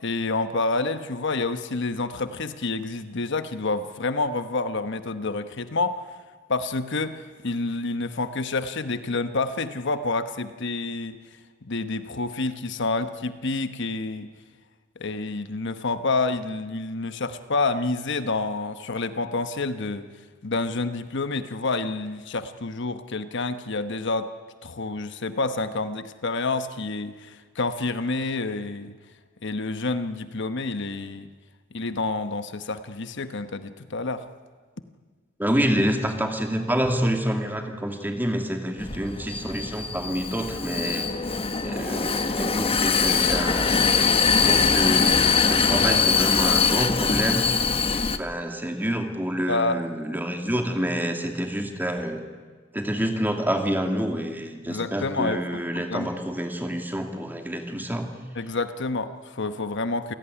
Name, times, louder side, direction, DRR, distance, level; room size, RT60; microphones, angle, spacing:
voice 1, 0.0-6.0 6.5-11.2 11.6-14.3 15.0-20.1 20.4-24.3 24.6-29.0 29.4-31.3 31.7-34.2 49.5-49.8 54.7-56.1 58.3-60.1, left 3 dB, 60° left, 10 dB, 1.1 m, -28 dB
voice 2, 35.4-41.1 41.6-47.5 48.2-52.2 52.7-58.1, equal, 10° right, 4 dB, 2.5 m, -28 dB
Vehicle, 38.8-48.2, left 5 dB, 30° left, 1.2 m, -22 dB
28.0 x 17.5 x 9.9 m, 1.5 s
head